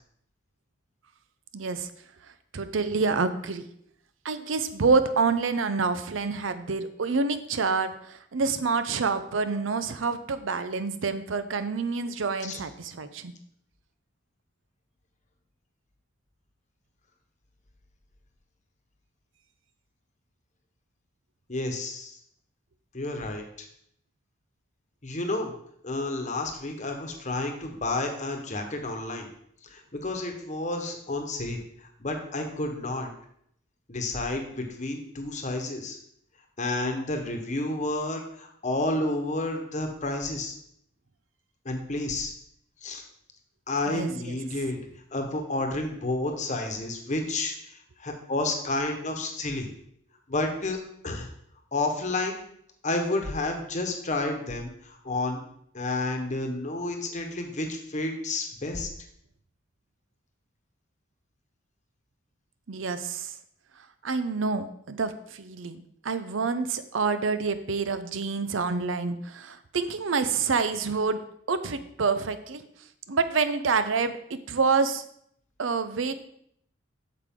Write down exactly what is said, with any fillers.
Yes, totally agree. I guess both online and offline have their unique charm, and the smart shopper knows how to balance them for convenience, joy, and satisfaction. Yes, you're right. You know, uh, last week I was trying to buy a jacket online because it was on sale, but I could not decide between two sizes, and the review were all over the prices and place. I Yes, yes. needed uh, bo- ordering both sizes, which ha- was kind of silly. But uh, offline, I would have just tried them on and uh, know instantly which fits best. Yes, I know the feeling. I once ordered a pair of jeans online, thinking my size would, would fit perfectly. But when it arrived, it was uh, way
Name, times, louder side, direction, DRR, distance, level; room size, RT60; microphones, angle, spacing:
voice 1, 1.5-1.9 2.5-3.6 4.2-13.3 43.9-44.4 62.7-63.3 64.0-71.2 71.5-72.6 73.1-75.0 75.6-76.2, right 4 dB, 80° right, 11 dB, 0.6 m, -27 dB
voice 2, 21.5-22.2 22.9-23.7 25.0-25.5 25.8-29.3 29.7-33.1 33.9-36.0 36.6-40.6 41.6-42.3 42.8-43.0 43.7-44.8 45.1-49.7 50.3-50.8 51.0-51.3 51.7-52.4 52.8-55.4 55.7-58.9, left 2 dB, 40° left, 4 dB, 1.1 m, -30 dB
8.6 x 6.7 x 3.7 m, 0.70 s
head